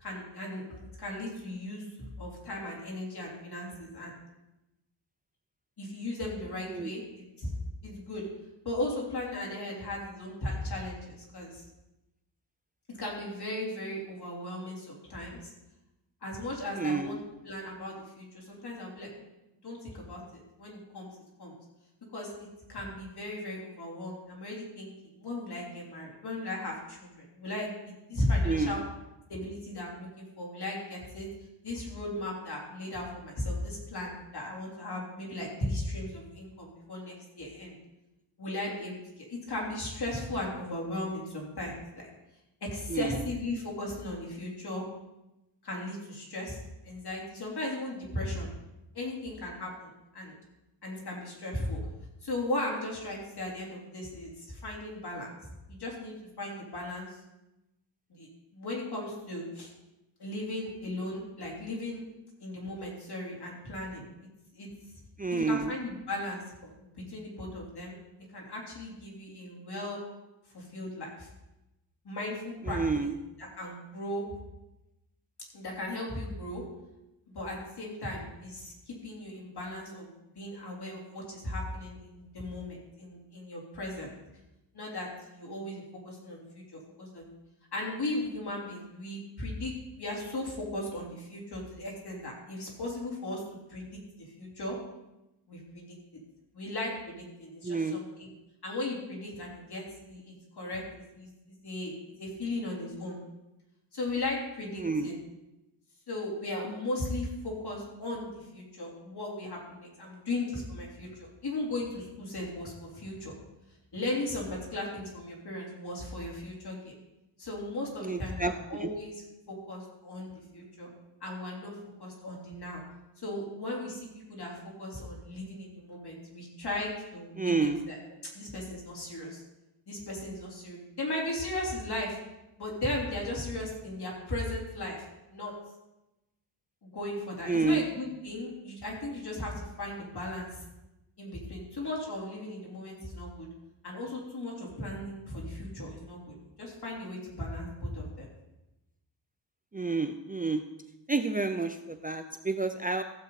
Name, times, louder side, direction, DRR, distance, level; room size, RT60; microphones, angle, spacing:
voice 1, 0.0-1.9 2.2-4.1 5.8-7.5 7.8-8.3 8.7-11.6 12.9-15.5 16.2-17.2 17.5-19.1 19.6-21.1 21.4-21.5 22.1-24.9 25.2-28.8 29.3-31.3 31.6-37.8 38.4-42.1 42.6-44.8 45.6-46.6 46.8-48.5 48.9-50.3 50.8-51.8 52.2-55.3 55.7-57.2 58.1-58.3 58.5-59.7 60.2-62.0 62.4-64.1 64.5-64.7 65.3-70.0 70.5-71.3 72.0-73.1 73.4-74.3 75.5-76.6 77.3-80.1 80.4-84.1 84.7-86.4 86.7-87.3 87.7-93.4 93.7-94.8 95.5-95.9 96.5-98.3 98.6-100.8 101.1-103.2 103.9-105.2 106.1-113.3 113.9-116.9 117.4-119.1 119.5-120.9 121.2-122.8 123.2-128.0 128.3-129.4 129.9-132.2 132.6-135.0 135.3-135.5 136.8-140.6 141.2-143.5 143.8-148.3, left 1 dB, 60° left, -3 dB, 3.5 m, -37 dB
voice 2, 16.8-17.2 28.4-28.8 42.9-43.2 65.2-65.7 72.6-73.1 97.6-98.0 104.8-105.1 118.0-118.5 118.8-118.9 127.4-127.8 137.5-137.9 149.7-150.6 151.1-153.0, right 4 dB, 20° right, 7 dB, 0.5 m, -29 dB
15.0 x 7.7 x 4.1 m, 0.96 s
wide cardioid pair, 105°, 45 cm